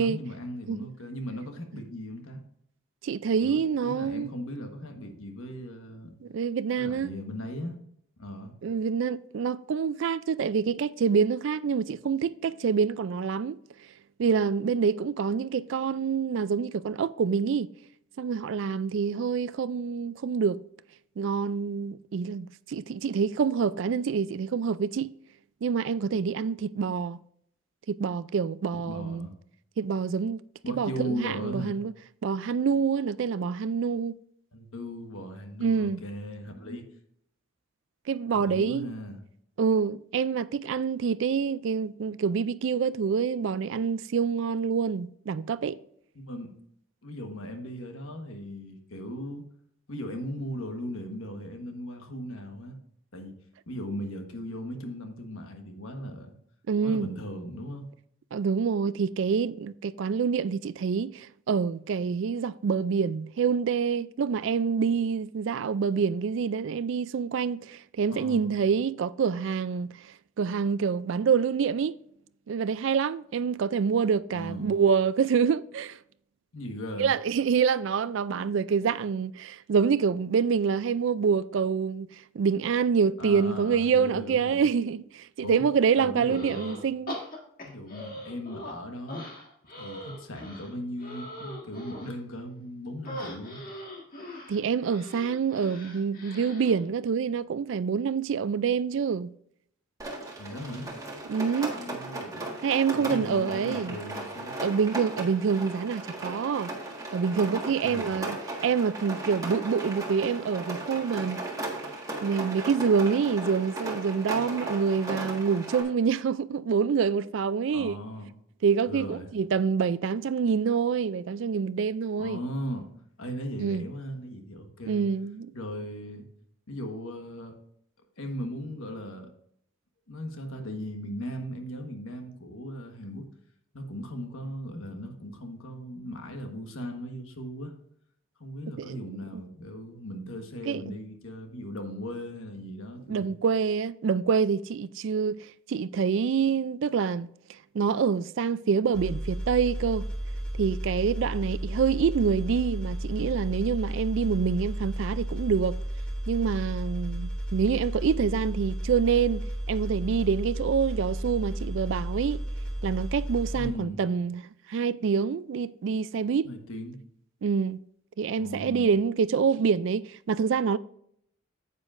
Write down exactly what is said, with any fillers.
Nhưng mà ăn thì vẫn ô kê, nhưng mà nó có khác biệt gì hông ta? Chị thấy Ừ, ý là nó em không biết là có khác biệt gì với, ơ, Về Việt với Nam á, lại bên ấy á. Ờ. Việt Nam nó cũng khác chứ, tại vì cái cách chế biến nó khác, nhưng mà chị không thích cách chế biến của nó lắm. Vì là bên đấy cũng có những cái con mà giống như kiểu con ốc của mình ý, xong rồi họ làm thì hơi không không được ngon. Ý là chị chị chị thấy không hợp, cá nhân chị thì chị thấy không hợp với chị. Nhưng mà em có thể đi ăn thịt bò, thịt bò kiểu Thịt bò bò, thịt bò giống cái bò thượng Wagyu hạng đồ ở Hàn Quốc, bò Hanu ấy, nó tên là bò Hanu. Handu, bò Handu, ô Ừ, kê, hợp lý, cái bò hợp lý quá đấy. ha. Ừ, em mà thích ăn thịt ấy, cái, kiểu bi bi kiu các thứ ấy, bò đấy ăn siêu ngon luôn, đẳng cấp ấy. Nhưng mà ví dụ mà em đi ở đó thì, kiểu, ví dụ em muốn mua đồ lưu niệm đồ thì em nên qua khu nào ha? Tại vì ví dụ mà giờ kêu vô mấy trung tâm thương mại thì quá là quá là bình Ừ. thường, đúng hông? Ờ, đúng rồi, thì cái cái quán lưu niệm thì chị thấy ở cái dọc bờ biển Haeundae, lúc mà em đi dạo bờ biển cái gì đấy, em đi xung quanh thì em Ờ, sẽ nhìn thấy có cửa hàng, cửa hàng kiểu bán đồ lưu niệm ý, và đấy hay lắm, em có thể mua được ờ, cả bùa cái thứ. gì ý ghê? là ý là nó nó bán dưới cái dạng giống như kiểu bên mình là hay mua bùa cầu bình an, nhiều À, tiền, có người à, à, yêu hiểu, nọ kia hiểu, hiểu. ấy. Chị thấy Ủa, mua cái đấy làm rồi quà ví lưu dụ niệm xinh. ví dụ mà em mà ở đó thì khách sạn cỡ bao nhiêu? Kiểu một đêm cỡ bốn năm triệu hông? Thì em ở sang ở view biển các thứ thì nó cũng phải bốn năm triệu một đêm chứ. Vậy đó hả? Ừ. Thế em không Ủa cần nhưng mà ở ở bình ấy. thường thì sao? Ở bình thường, ở bình thường thì giá nào chả có. Ở bình thường có khi em mà em mà kiểu bụi bụi một tí, em ở cái khu mà mà mấy cái giường ấy, giường giường dorm mọi người vào ngủ chung với nhau, bốn người một phòng Ờ, ấy, thì có khi ghê cũng vậy. chỉ tầm bảy tám trăm nghìn thôi, bảy tám trăm nghìn một đêm Ờ, thôi. ê nói vậy rẻ Ừ. quá, nói vậy thì ok. Ừ. Rồi ví dụ ờ, em mà muốn gọi là nói sao ta, tại vì miền Nam em nhớ miền Nam của ờ, Hàn Quốc nó cũng không có gọi là nó cũng không có mãi là Busan với Yeosu á, không biết là có vùng nào kiểu mình thuê xe mình Cái đi chơi ví dụ đồng quê hay là gì đó kiểu vậy. đồng quê á, đồng quê thì chị chưa, chị thấy tức là nó ở sang phía bờ biển phía tây cơ, thì cái đoạn này hơi ít người đi, mà chị nghĩ là nếu như mà em đi một mình em khám phá thì cũng được. Nhưng mà nếu như em có ít thời gian thì chưa nên. Em có thể đi đến cái chỗ Yeosu mà chị vừa bảo ấy, là nó cách Ừ, Busan khoảng tầm hai tiếng đi đi xe buýt. hai tiếng. Ừ. Thì Ờ, em sẽ đi đến cái chỗ biển đấy, mà thực ra nó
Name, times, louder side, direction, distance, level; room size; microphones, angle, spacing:
voice 1, 0.0-2.4 3.4-6.1 6.8-7.8 8.2-8.6 28.9-29.3 30.6-31.8 34.5-37.0 38.3-39.2 46.1-46.6 47.0-49.4 49.9-52.8 53.1-53.4 53.7-56.3 56.8-57.8 68.1-68.6 74.3-74.8 76.5-77.1 83.2-84.7 85.4-85.6 86.0-86.8 87.6-89.3 89.7-93.6 100.4-100.9 101.7-102.5 102.9-104.5 107.8-108.1 117.7-118.3 118.9-119.3 122.2-122.9 123.2-125.0 125.5-126.3 126.7-127.6 128.2-129.3 130.1-133.3 133.7-137.7 138.4-143.4 163.5-164.0 166.4-167.0 168.4-168.9, equal, 70° left, 1.3 m, -38 dB
voice 2, 3.0-4.3 6.2-7.1 8.6-13.6 14.2-17.7 18.2-20.6 21.2-25.1 25.6-27.2 27.9-29.3 29.8-31.9 32.2-34.2 35.6-36.0 38.1-38.9 39.6-45.8 56.7-57.1 58.3-72.0 72.5-76.0 77.0-82.1 82.3-87.2 94.5-99.3 101.3-101.8 102.6-104.0 104.6-106.7 107.1-111.4 112.2-117.9 118.6-122.4 123.6-123.8 124.9-125.5 138.8-139.0 139.3-139.4 140.7-140.9 143.1-150.1 150.5-155.8 156.3-162.4 162.8-164.4 164.7-166.5 167.4-167.8 168.2-170.8, right 6 dB, 60° right, 0.3 m, -26 dB
sound 1, 86.3-86.8 87.1-88.8 89.1-92.2 93.0-96.8, left 1 dB, 40° left, 1.7 m, -41 dB
Rain, 100.0-115.8, right 2 dB, 15° right, 1.6 m, -36 dB
sound 2, 148.9-163.7, right 1 dB, 5° left, 2.1 m, -33 dB
9.6 x 8.2 x 2.5 m
head